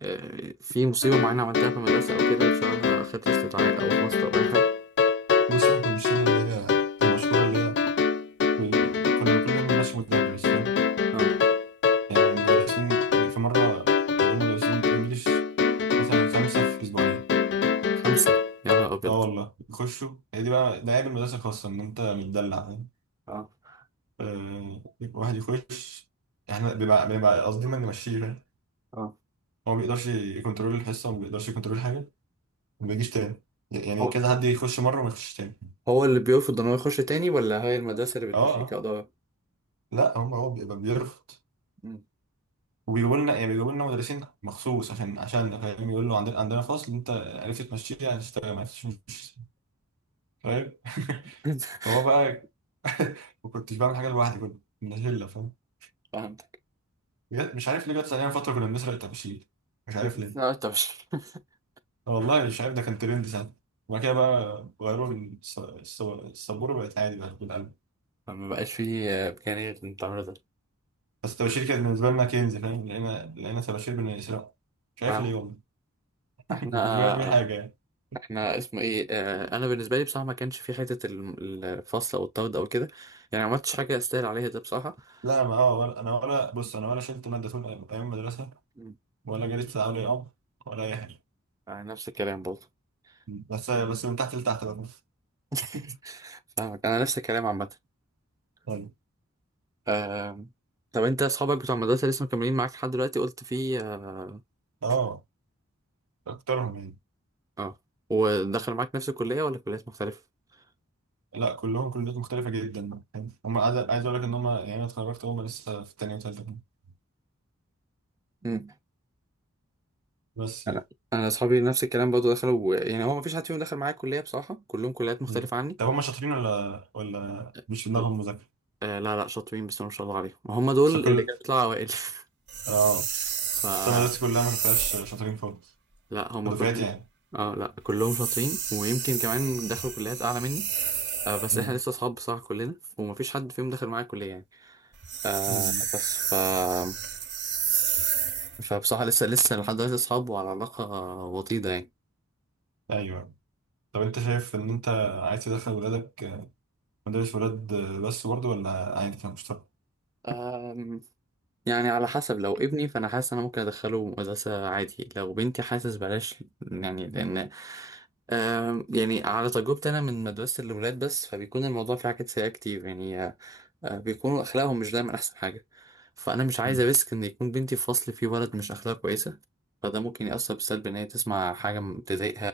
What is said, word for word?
آه، في مصيبة معينة عملتها في المدرسة أو كده بسبب خدت استدعاء أو فصل أو أي حاجة؟ بص احنا كنا الشله اللي هي المشهوره اللي هي كنا كنا بنمشي مدرس فاهم. اه. يعني المدرسين في مره كانوا مدرسين انجليش مثلا خمسه في اسبوعين. خمسة؟ يا نهار اه أبيض. والله يخشوا، هي دي بقى ده عيب المدرسه الخاصه ان انت متدلع فاهم. اه. آه، واحد يخش، احنا بيبقى بنبقى قصدي ما نمشيه فاهم. اه. هو ما بيقدرش يكنترول الحصه وما بيقدرش يكنترول حاجه وما بيجيش تاني. يعني هو كذا حد يخش مره وما يخش تاني. هو اللي بيرفض إن هو يخش تاني ولا هي المدرسة اللي اه بتمشيه اه كإدارة؟ لا هم هو بيبقى بيرفض. مم. وبيجيبوا لنا يعني بيجيبوا لنا مدرسين مخصوص عشان عشان فاهم، يقول له عندنا عندنا فصل انت عرفت تمشيه هتشتغل، ما عرفتش مش فاهم. فهو بقى ما كنتش بعمل حاجه لوحدي، كنت من شله فاهم. فهمتك. جت- مش عارف ليه جت علينا فتره كنا بنسرق التباشير، مش عارف ليه. لا أنت مش. والله مش عارف، ده كان ترند ساعتها. وبعد كده بقى غيروا الس- الس- السبوره بقت عادي بقى بالقلب. ما بقاش فيه آه، إمكانية إن تعمله ده. بس الطباشير كانت بالنسبه لنا كنز فاهم، لقينا لقينا طباشير بنسرقها، مش عارف ليه فاهم. والله. ما كنتش بعمل بيه إحنا حاجه يعني. احنا اسمه ايه آه انا بالنسبه لي بصراحه ما كانش في حته الم- الفصل او الطرد او كده. يعني ما عملتش حاجه استاهل عليها ده بصراحه. لا ما هو ولا انا ولا بص، انا ولا شلت ماده طول ايام المدرسه، مم. ولا جريت في ولي امر، ولا اي حاجه. يعني نفس الكلام برضه. بس بس من تحت لتحت بقى. فاهمك، انا نفس الكلام عامه. طيب. آه... طب انت اصحابك بتوع المدرسه لسه مكملين معاك لحد دلوقتي قلت في اه. اه اكترهم يعني. اه. ودخل معاك نفس الكليه ولا كليات مختلفه؟ لا كلهم كليات مختلفه جدا فاهم؟ هم عايز عايز اقول لك ان هم يعني انا اتخرجت هم لسه في الثانيه وثالثه كده. مم. بس انا يعني. انا اصحابي نفس الكلام برضه دخلوا، يعني هو ما فيش حد فيهم دخل معايا الكليه بصراحه، كلهم كليات مم. مختلفه عني. طب هم شاطرين ولا ولا مش في دماغهم مذاكره؟ آه لا لا شاطرين بس ما شاء الله عليهم، هم بس دول اللي كل كانوا بيطلعوا اوائل. اه ف بس انا مدرستي كلها ما فيهاش شاطرين خالص. لا هم دفعتي كلهم. يعني. اه لا كلهم شاطرين ويمكن كمان دخلوا كليات اعلى مني. آه بس احنا مم. لسه اصحاب بصراحه كلنا ومفيش حد فيهم دخل معايا كليه يعني. آه مم. بس ف فبصراحه لسه لسه لحد دلوقتي اصحاب وعلى علاقه وطيده يعني. ايوه. طب انت شايف ان انت عايز تدخل ولادك مدارس ولاد بس برضه، ولا عادي فيها مشترك؟ آم، يعني على حسب، لو ابني فانا حاسس انا ممكن ادخله مدرسه عادي، لو بنتي حاسس بلاش. يعني لان آم، يعني على تجربتي انا من مدرسه الولاد بس فبيكون الموضوع فيه حاجات سيئه كتير يعني. آه، آه، بيكونوا اخلاقهم مش دايما احسن حاجه. فانا مش عايز اريسك ان يكون بنتي في فصل فيه ولد مش اخلاقه كويسه. فده ممكن يأثر بالسلب ان هي تسمع حاجه تضايقها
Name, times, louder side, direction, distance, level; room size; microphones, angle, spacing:
voice 1, 0.0-4.6 11.1-11.3 17.9-18.4 18.6-19.1 23.3-23.8 28.9-29.1 34.0-34.2 35.9-38.4 38.7-39.1 41.8-42.0 51.4-52.0 56.1-56.4 60.0-61.3 68.3-70.4 75.1-75.3 76.5-77.4 78.3-85.3 88.8-89.0 91.7-92.6 95.5-97.7 99.9-100.5 100.9-104.4 107.6-107.7 108.1-110.2 118.4-118.7 120.7-120.8 121.1-125.8 128.0-128.1 128.8-132.2 133.5-134.1 136.1-136.8 137.3-141.0 141.2-144.8 145.2-147.0 148.6-151.9 160.2-161.0 161.7-179.4 179.8-182.5, right 2 dB, 15° right, 0.5 m, -29 dB
sound 1, 1.0-18.9, left 5 dB, 55° left, 0.4 m, -24 dB
voice 2, 5.5-7.8 8.6-10.7 12.1-13.9 14.2-15.4 16.0-17.2 19.0-22.9 24.2-26.0 26.5-28.4 29.7-32.1 32.8-33.4 33.7-35.7 38.3-38.7 39.9-41.2 42.9-49.5 50.4-51.4 51.9-52.4 52.8-55.5 57.3-59.4 59.9-60.4 62.1-63.5 63.9-67.7 71.2-74.5 75.0-75.5 76.5-77.7 85.2-88.5 89.3-90.3 90.7-91.2 93.3-94.9 95.7-95.9 98.7-98.9 104.8-105.2 106.3-107.0 111.3-116.6 120.4-120.8 125.3-125.5 125.8-128.4 131.1-131.2 132.7-133.1 133.8-135.6 136.4-137.0 141.5-141.8 145.5-145.9 152.9-153.3 153.9-156.5 157.1-159.6 176.7-176.8, right 5 dB, 90° right, 0.6 m, -28 dB
Drawing with Pencil (Slow & Continuous), 132.5-135.1 137.9-141.7 144.9-148.6, right 8 dB, 55° right, 0.7 m, -30 dB
6.8 x 2.4 x 2.4 m
head